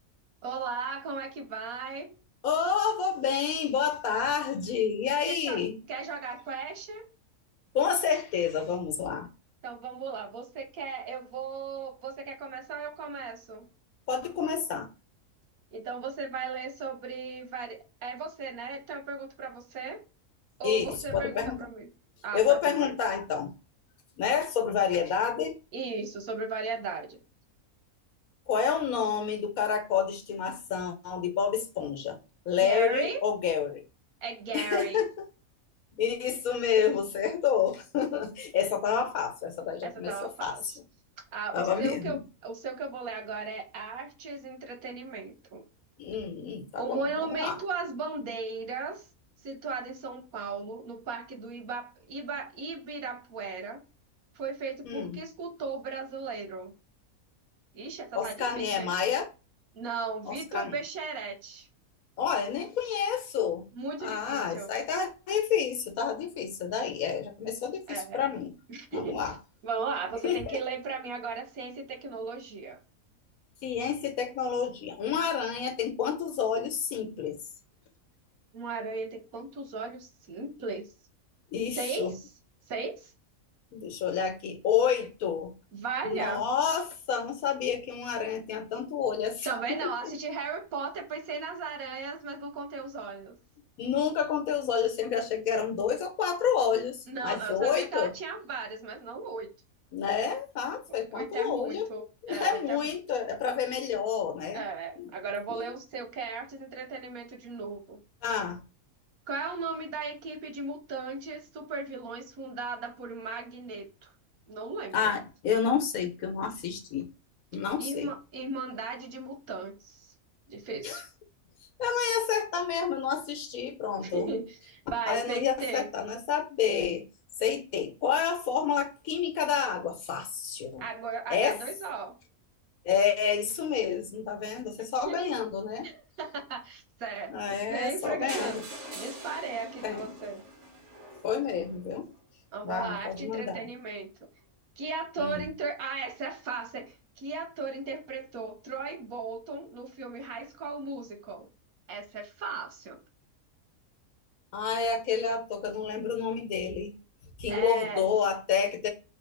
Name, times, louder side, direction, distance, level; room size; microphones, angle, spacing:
voice 1, 0.4-2.1 5.3-5.6 5.9-7.1 9.6-13.7 15.7-20.0 20.6-21.9 22.2-23.0 25.7-27.2 32.6-33.2 34.2-35.0 39.8-40.8 41.3-45.7 46.8-49.0 49.4-53.8 54.3-56.7 57.7-58.9 59.7-61.7 63.7-64.7 67.9-68.3 68.7-69.4 69.6-72.8 78.5-80.9 81.7-82.1 82.7-83.1 85.7-86.4 89.4-93.4 97.1-99.5 100.9-102.8 104.5-108.0 109.3-114.1 114.5-115.1 117.8-120.1 120.5-121.1 124.0-125.9 130.8-132.2 135.0-135.3 135.8-140.4 142.5-144.1 144.8-151.5 151.9-153.0 157.5-158.1, right 4 dB, 85° right, 1.3 m, -36 dB
voice 2, 2.4-5.8 7.7-9.3 14.1-14.9 20.6-21.7 22.3-23.5 24.2-25.6 28.5-32.2 32.5-33.8 34.5-35.1 36.0-40.6 41.5-42.2 46.0-47.6 54.8-55.2 58.1-59.3 60.2-60.7 62.2-63.7 64.0-68.5 68.9-69.3 70.2-70.6 73.6-77.4 81.5-82.1 83.7-85.5 86.1-90.1 93.8-98.1 99.9-101.9 102.2-104.6 105.0-105.1 108.2-108.6 114.9-117.1 117.5-118.1 120.8-121.0 121.8-124.4 125.1-127.1 127.4-130.8 131.3-131.6 132.8-135.9 137.3-138.6 139.8-140.0 141.2-142.0 142.6-143.7 145.2-145.5 154.5-156.9 157.4-158.9, left 7 dB, 75° left, 1.3 m, -29 dB
sound 1, 138.3-142.2 142.8-142.9 143.1-143.3 143.5-143.6 143.8-143.9, right 1 dB, 60° right, 1.3 m, -44 dB
3.2 x 2.4 x 3.2 m
omnidirectional pair, 1.5 m